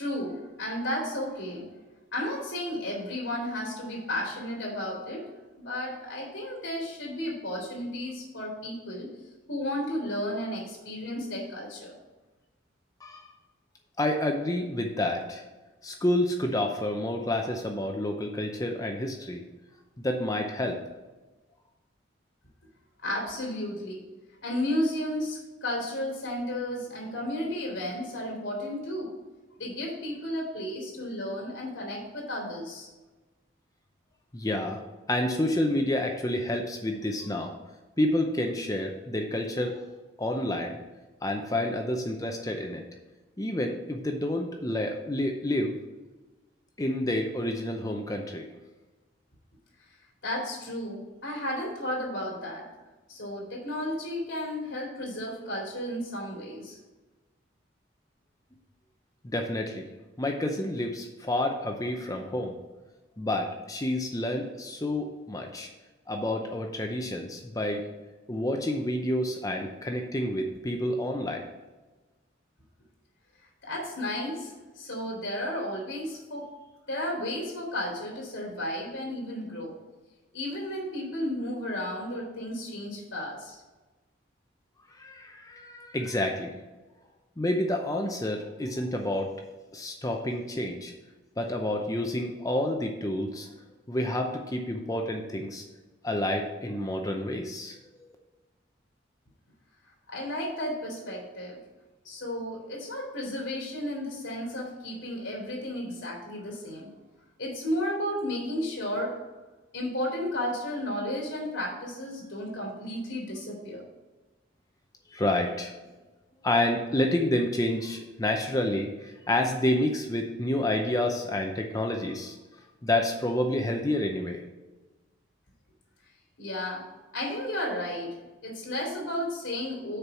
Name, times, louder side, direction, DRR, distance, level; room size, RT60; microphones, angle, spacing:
voice 1, 0.0-1.7 2.1-5.3 5.6-9.1 9.5-11.9 23.0-24.0 24.4-29.1 29.6-32.9 50.2-52.7 53.1-56.8 73.6-76.5 76.9-79.7 80.3-83.6 100.1-101.6 102.0-106.9 107.4-109.2 109.7-113.8 126.4-126.8 127.1-128.1 128.4-130.0, left 1 dB, 75° left, -1 dB, 2.8 m, -33 dB
voice 2, 14.0-15.4 15.8-19.4 20.0-20.8 34.3-34.8 35.1-37.5 38.0-39.8 40.2-40.8 41.2-42.8 43.4-45.8 46.8-48.5 59.2-59.8 60.2-62.5 63.2-65.7 66.1-67.8 68.3-71.4 85.0-86.5 87.4-89.4 89.7-90.9 91.4-93.5 93.9-95.6 96.0-97.8 115.1-115.7 116.4-122.4 122.8-124.4, left 1 dB, 20° left, 3 dB, 0.6 m, -29 dB
6.6 x 4.6 x 6.8 m, 1.2 s
head